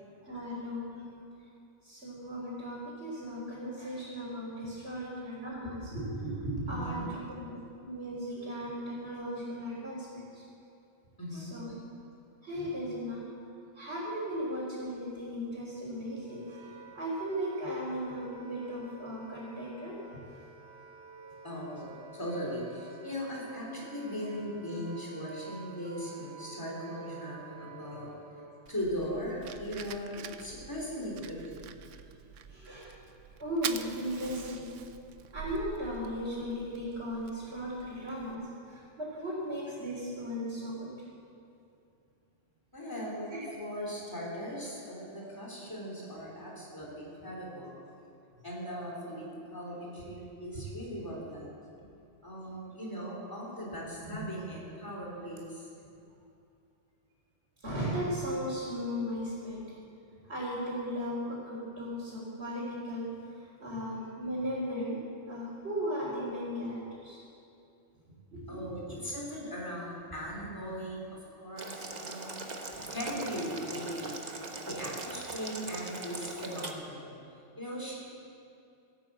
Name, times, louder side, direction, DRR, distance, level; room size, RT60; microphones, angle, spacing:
voice 1, 0.2-1.1 1.8-10.4 11.3-11.8 12.4-13.3 13.8-16.6 16.9-20.0 32.5-32.9 33.4-34.7 35.3-38.4 38.7-40.9 43.3-43.6 57.6-59.6 60.3-63.1 63.6-65.0 65.3-67.2 68.3-68.8, equal, 55° right, -9 dB, 3.9 m, -36 dB
voice 2, 6.7-7.1 11.2-11.5 21.4-28.1 28.7-31.7 42.7-47.8 48.4-51.5 52.2-55.7 68.5-71.1 71.4-74.3 74.5-77.1 77.6-78.0, equal, 15° left, -4 dB, 3.5 m, -39 dB
Wind instrument woodwind instrument, 16.0-28.7, right 4 dB, 20° right, 1.7 m, -50 dB
Fire, 28.7-38.3, right 8 dB, 80° right, 1.0 m, -45 dB
Boiling, 71.6-76.7, right 3 dB, 35° right, 1.1 m, -40 dB
16.5 x 9.0 x 7.7 m, 2.6 s
omnidirectional pair, 1.3 m